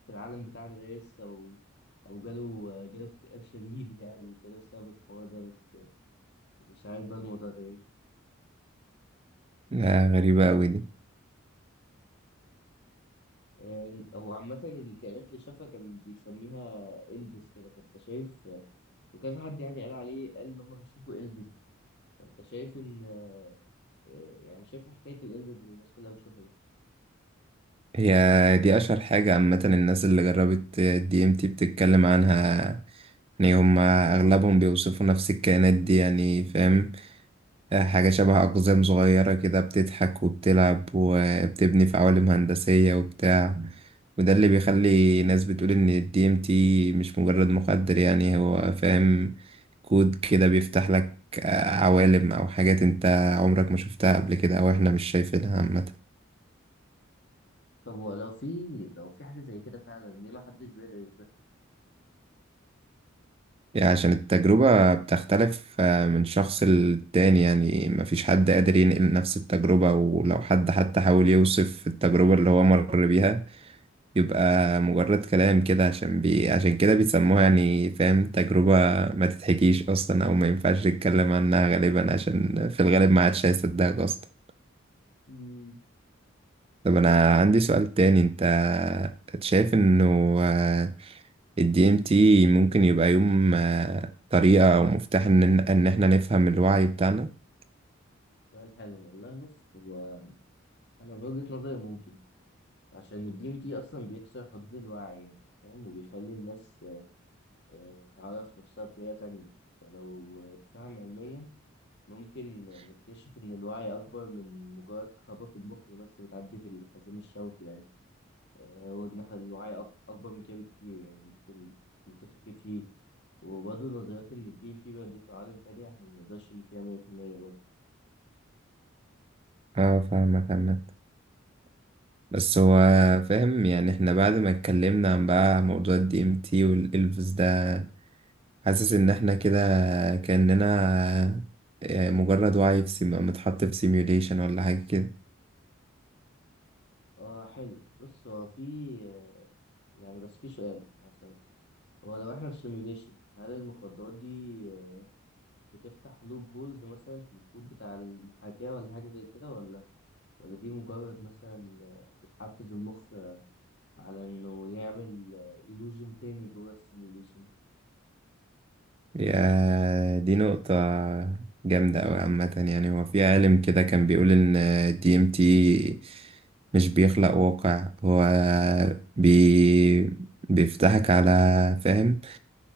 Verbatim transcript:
في العالم بتاع الريس، او او جاله جاله اكتئاب شديد يعني كده بسبب الحوار ده، بس مش عارف بقى الموضوع ده ايه. لا، غريبة أوي دي. يعني هو عامة الكائنات اللي شافها كان بيسميها إلبس كده، فأنت شايف، وكذا حد يعني قال عليه، قال إن هو بيشوفه إلبس. فأنت شايف إن آه، يعني شايف حكاية الإلبس اللي الناس كلها بتشوفها دي. هي دي أشهر حاجة عامة. الناس اللي جربت دي ام تي بتتكلم عنها، يعني هما أغلبهم بيوصفوا نفس الكائنات دي، يعني فاهم. حاجة شبه أقزام صغيرة كده بتضحك وبتلعب وبتبني في عوالم هندسية وبتاع. وده اللي بيخلي ناس بتقول إن ال دي إم تي مش مجرد مخدر، يعني هو فاهم كود كده بيفتح لك عوالم أو حاجات أنت عمرك ما شفتها قبل كده أو إحنا مش شايفينها عامة. طب هو لو في لو في حاجة زي كده فعلا، ليه ما حدش بيقدر يثبتها؟ يعني عشان التجربة بتختلف من شخص للتاني، يعني مفيش حد قادر ينقل نفس التجربة، ولو حد حتى حاول يوصف التجربة اللي هو مر بيها يبقى مجرد كلام كده. عشان بي... عشان كده بيسموها، يعني فاهم، تجربة ما تتحكيش أصلا أو ما ينفعش تتكلم عنها غالبا، عشان في الغالب ما عادش هيصدقك أصلا. مم. طب أنا عندي سؤال تاني. أنت شايف إنه ال دي إم تي ممكن يبقى يوم آه، طريقة أو مفتاح إن إن إحنا نفهم الوعي بتاعنا؟ سؤال حلو والله. بص، هو أنا بوجهة نظري ممكن، عشان الدي ام تي أصلا بيكسر حدود الوعي، فاهم، وبيخلي الناس آه، تتعرف نفسها بطريقة تانية. فلو اتفهم علميا، ممكن نكتشف إن الوعي أكبر من مجرد كهرباء في المخ بس بتعدي في الحزام الشوكي يعني. آه، وإن إحنا الوعي أك- أكبر من كده بكتير، يعني ممكن يكون في فيه. وبرضه نظريات إن في في بقى في عالم تاني إحنا منقدرش إن فيها مية في المية برضه. اه، فاهمك عامة. بس هو فاهم، يعني احنا بعد ما اتكلمنا عن بقى موضوع ال دي إم تي والإلفز ده، حاسس ان احنا كده كأننا يعني مجرد وعي في سيم... متحط في سيميوليشن ولا حاجة كده. آه حلو. بص، هو في آه، يعني بس في سؤال مثلا، هو لو إحنا في سيميوليشن، هل المخدرات دي آه، بتفتح لوب هولز مثلا في الكود بتاع المحاكاة ولا حاجة زي كده، ولا ولا دي مجرد مثلا آه، بتحفز المخ آه، على إنه يعمل إيلوجن تاني جوه السيميوليشن؟ يا دي نقطة جامدة أوي عامة. يعني هو في عالم كده كان بيقول إن دي ام تي مش بيخلق واقع، هو بي... بيفتحك على، فاهم،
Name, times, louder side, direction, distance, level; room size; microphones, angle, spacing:
voice 1, 0.1-1.6 2.0-5.9 6.7-7.8 13.6-18.6 19.1-21.5 22.2-23.6 24.0-26.5 57.8-61.3 85.3-85.8 98.5-100.3 101.0-102.2 102.9-107.0 107.7-108.5 108.8-109.5 109.8-111.5 112.1-117.8 118.5-121.7 122.1-122.2 122.4-122.8 123.4-127.5 147.2-149.5 149.9-151.3 152.0-155.0 155.7-159.8 160.4-162.0 162.4-163.4 164.0-167.5, left 1 dB, 55° left, 1.8 m, -42 dB
voice 2, 9.7-10.8 27.9-32.8 33.4-37.1 37.7-43.7 44.2-49.3 49.9-55.9 63.7-73.4 74.2-84.2 86.8-91.2 91.6-97.3 129.8-130.8 132.3-137.9 138.6-141.4 141.8-145.1 169.1-176.3 176.7-182.4, right 3 dB, 30° right, 0.4 m, -22 dB
10.0 x 4.1 x 5.5 m
head